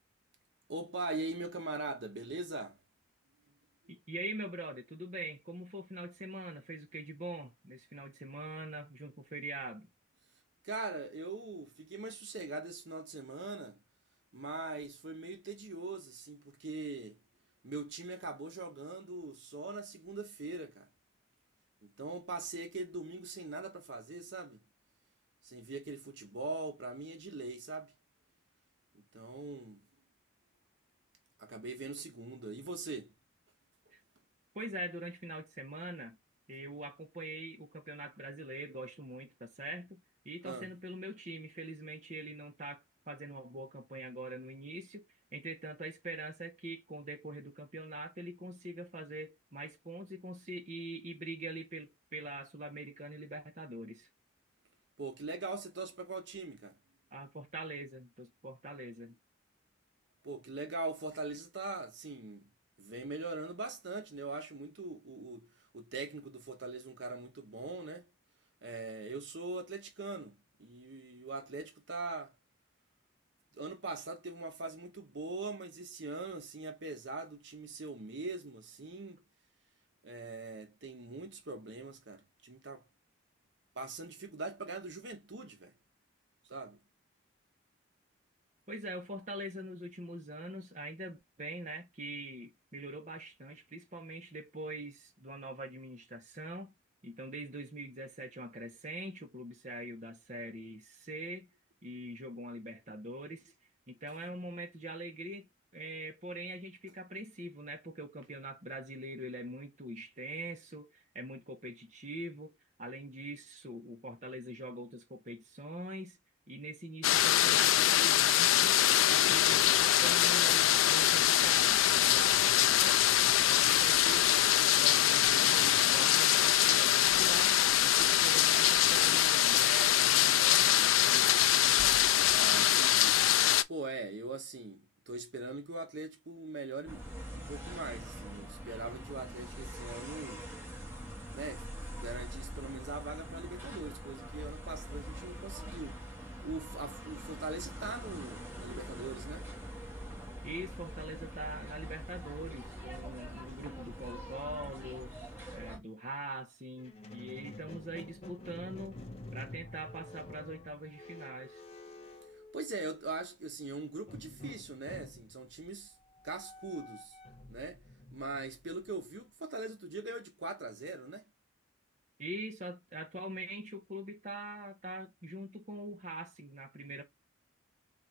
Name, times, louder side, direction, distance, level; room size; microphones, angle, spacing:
voice 1, 0.7-2.8 10.6-13.8 14.3-17.2 17.6-20.9 21.8-24.6 25.4-27.9 28.9-29.8 31.4-33.1 40.4-40.7 55.0-56.8 60.2-62.5 62.8-65.5 65.7-68.1 68.6-72.3 73.5-79.2 80.0-82.8 83.8-85.7 86.5-86.8 132.3-133.2 133.7-137.1 137.3-140.4 141.3-141.7 142.0-146.0 146.4-149.5 162.5-165.9 166.2-167.1 167.5-167.8 168.1-171.2, right 3 dB, 65° right, 0.9 m, -41 dB
voice 2, 3.9-9.9 34.5-36.2 36.5-45.0 45.3-54.1 57.1-59.2 88.7-96.7 97.0-101.5 101.8-103.5 103.9-105.5 105.7-116.2 116.5-118.8 119.1-124.3 124.6-127.6 127.8-131.5 150.4-155.1 155.5-159.0 159.3-161.6 172.2-177.0, right 1 dB, 35° right, 0.9 m, -43 dB
sound 1, 117.0-133.6, left 12 dB, 90° left, 0.4 m, -24 dB
sound 2, 136.9-155.8, equal, 10° right, 1.4 m, -44 dB
Squeak, 156.8-163.1 164.1-169.2, left 2 dB, 30° left, 0.7 m, -50 dB
3.9 x 2.5 x 4.4 m
head